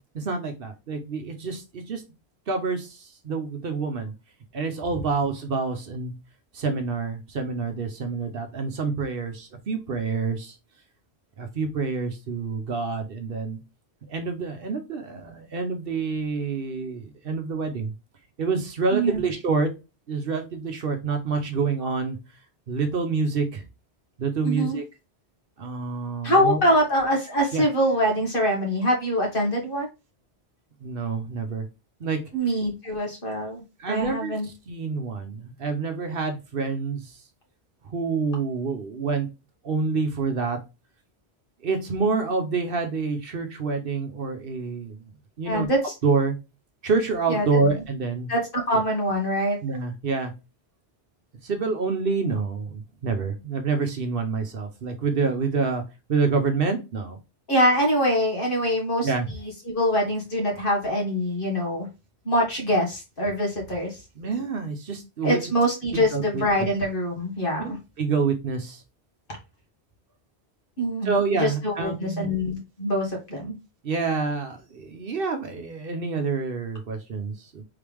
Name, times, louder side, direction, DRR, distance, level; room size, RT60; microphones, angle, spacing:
voice 1, 0.1-2.0 2.5-2.9 3.2-4.1 4.5-6.1 6.5-10.5 11.4-13.6 14.1-17.9 18.4-19.7 20.1-22.2 22.7-23.6 24.2-24.8 25.6-26.6 27.5-27.6 30.8-31.6 32.0-32.2 33.8-34.3 34.7-37.0 37.9-39.3 39.6-40.6 41.6-45.0 45.4-45.7 46.0-46.3 46.8-48.3 49.6-50.3 51.4-55.8 56.1-57.2 59.0-59.3 64.2-65.4 65.9-66.4 67.6-67.7 68.0-68.8 71.0-72.3 73.8-77.6, right 4 dB, 60° right, 6 dB, 0.9 m, -27 dB
voice 2, 18.9-19.3 24.4-24.8 26.2-29.9 32.3-34.5 45.5-45.9 47.3-47.8 48.3-49.6 57.5-61.9 62.2-64.0 65.2-67.8 70.8-73.6, equal, 55° left, 0 dB, 1.7 m, -24 dB
3.8 x 3.3 x 3.4 m, 0.27 s
omnidirectional pair, 1.1 m